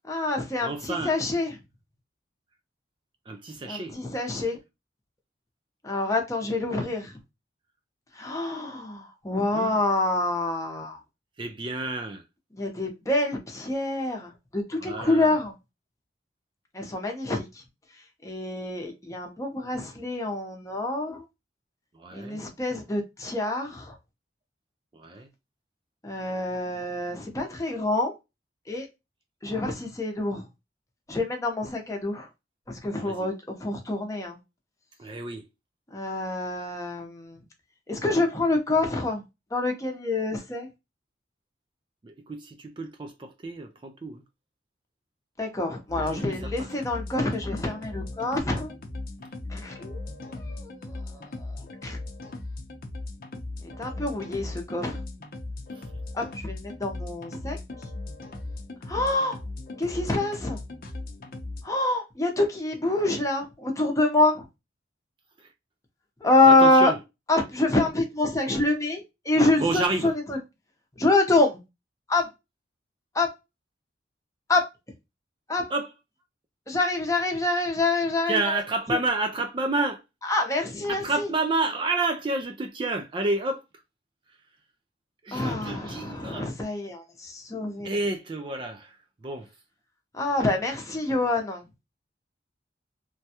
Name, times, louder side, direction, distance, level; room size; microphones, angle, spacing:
voice 1, 0.0-1.6 3.6-4.6 5.8-7.2 8.1-11.0 12.5-15.6 16.7-17.6 18.0-21.2 22.1-24.0 26.0-28.1 28.7-28.9 29.4-30.5 31.1-32.3 32.7-34.4 35.9-37.4 37.9-39.2 39.5-40.7 45.4-48.7 49.5-52.0 53.6-55.0 56.1-57.9 58.9-59.4 59.8-60.6 61.6-64.5 66.2-66.9 67.3-70.4 71.0-71.6 72.1-72.3 73.1-73.3 74.5-74.7 75.5-75.7 76.7-78.6 78.9-79.0 80.2-81.3 85.3-87.9 90.1-91.6, left 2 dB, 20° left, 0.7 m, -26 dB
voice 2, 0.6-1.1 3.3-4.0 6.7-6.9 9.5-9.8 11.4-12.2 14.8-15.4 21.9-22.4 24.9-25.3 33.0-33.3 35.0-35.5 42.0-44.2 46.0-46.7 55.7-55.9 65.4-65.5 66.5-67.0 69.6-70.1 75.7-75.9 78.3-80.0 80.9-83.6 84.3-84.4 85.2-86.5 87.8-89.5, right 2 dB, 25° right, 0.3 m, -30 dB
Viena - Dance loop, 45.9-61.6, left 2 dB, 50° left, 0.6 m, -38 dB
3.1 x 2.3 x 2.8 m
head